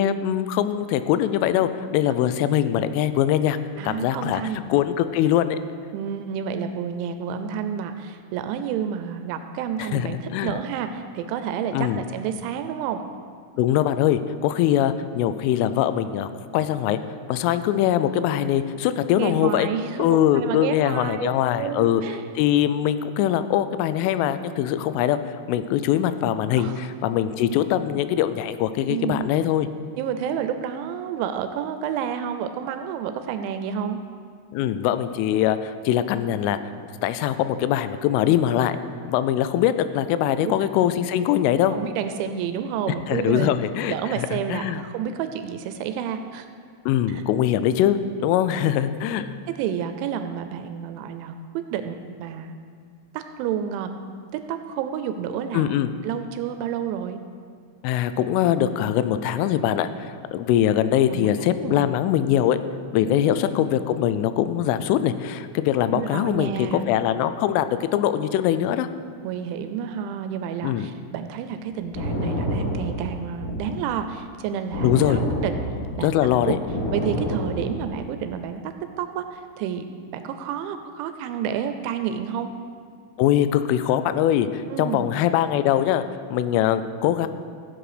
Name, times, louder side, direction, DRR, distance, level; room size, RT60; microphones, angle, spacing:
voice 1, 0.0-3.6 3.8-4.4 4.7-5.6 9.8-10.6 11.7-12.0 13.6-17.0 17.3-19.7 20.0-22.0 22.4-29.7 34.5-36.6 37.0-38.8 39.1-41.8 43.1-43.9 44.3-44.8 46.9-49.3 55.5-55.9 57.8-62.6 62.9-68.9 70.6-70.9 74.8-75.2 76.0-76.6 83.2-86.0 86.3-87.3, left 11 dB, 85° left, 12 dB, 3.1 m, -22 dB
voice 2, 3.8-4.6 5.9-13.1 19.1-22.2 26.6-26.8 28.9-29.3 30.0-34.0 40.4-40.7 41.7-43.5 43.9-46.5 47.1-47.2 49.6-52.6 53.1-54.0 54.3-55.7 56.0-57.2 61.1-61.9 63.1-63.7 65.9-66.9 69.2-75.6 76.0-76.1 76.4-76.6 76.9-82.5 84.7-85.1, right 8 dB, 85° right, 8 dB, 2.8 m, -30 dB
sound 1, 71.7-73.8 74.7-78.0, equal, 70° left, 4.5 m, -28 dB
16.0 x 7.8 x 4.9 m, 2.1 s
omnidirectional pair, 5.6 m